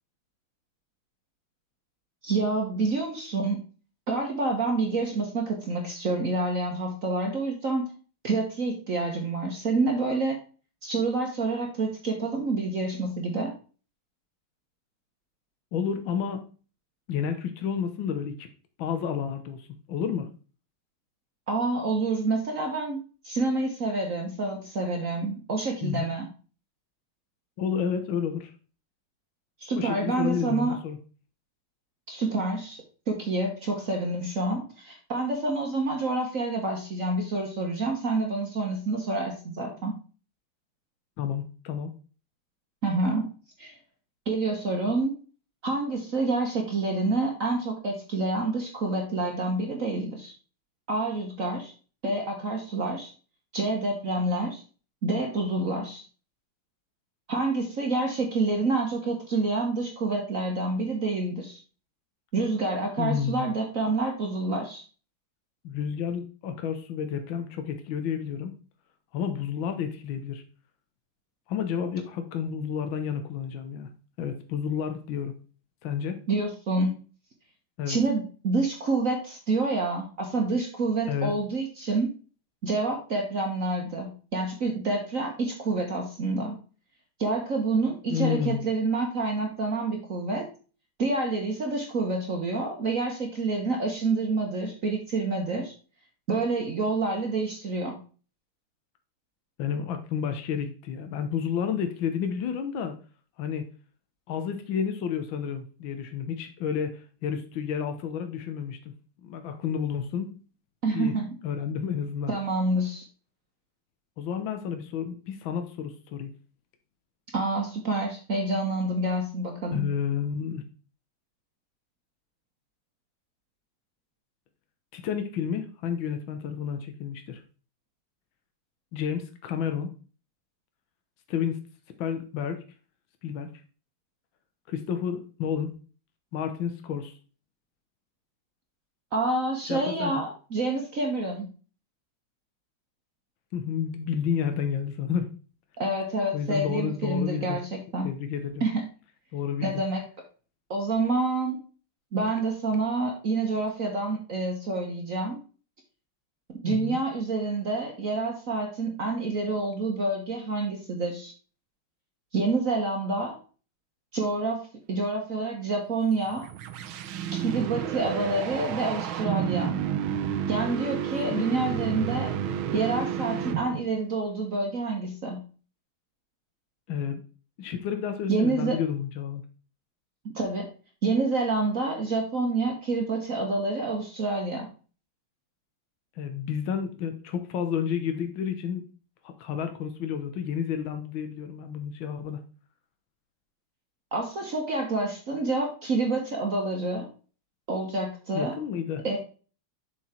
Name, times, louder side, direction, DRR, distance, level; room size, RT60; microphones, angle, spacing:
voice 1, 2.2-3.6 4.1-7.9 8.2-10.4 10.8-13.5 21.5-26.3 29.6-30.8 32.1-39.9 42.8-43.3 43.6-43.8 44.2-45.2 45.6-50.3 50.9-51.7 52.0-53.1 53.5-54.6 55.0-56.0 57.3-61.6 62.3-64.8 76.3-77.0 77.9-82.1 82.6-86.6 87.2-90.5 91.0-95.7 96.3-98.0 110.8-111.3 112.3-113.0 117.3-119.9 139.1-141.5 145.8-148.1 148.6-148.8 149.6-150.0 150.7-151.6 152.1-155.4 156.6-161.3 162.3-163.4 164.1-166.5 167.4-169.8 170.5-172.3 172.7-175.4 178.3-178.8 180.2-180.7 181.0-184.7 194.1-197.1 197.7-198.6 199.0-199.2, right 3 dB, 45° right, 2 dB, 1.3 m, -28 dB
voice 2, 15.7-16.5 17.1-18.5 18.8-20.3 25.8-26.1 27.6-28.5 29.8-31.0 41.2-41.9 63.0-63.5 65.6-68.5 69.1-70.4 71.5-73.9 74.2-75.3 75.8-76.2 77.8-78.0 81.0-81.3 88.1-88.7 99.6-103.0 103.4-103.7 104.3-108.9 109.2-110.4 110.9-111.1 111.4-112.3 114.2-116.3 119.7-120.6 124.9-127.4 128.9-129.9 131.3-131.6 132.0-132.6 133.2-133.5 134.7-135.7 136.3-137.1 139.7-140.2 143.5-145.3 146.3-147.6 148.0-148.7 149.3-149.8 156.7-157.0 171.3-171.5 176.9-177.2 177.6-179.4 186.2-188.8 189.2-192.4 198.3-199.0, left 7 dB, 75° left, 7 dB, 1.7 m, -30 dB
sound 1, 166.2-174.0, right 10 dB, 85° right, 1.5 m, -30 dB
7.1 x 4.8 x 4.3 m, 0.37 s
omnidirectional pair, 2.2 m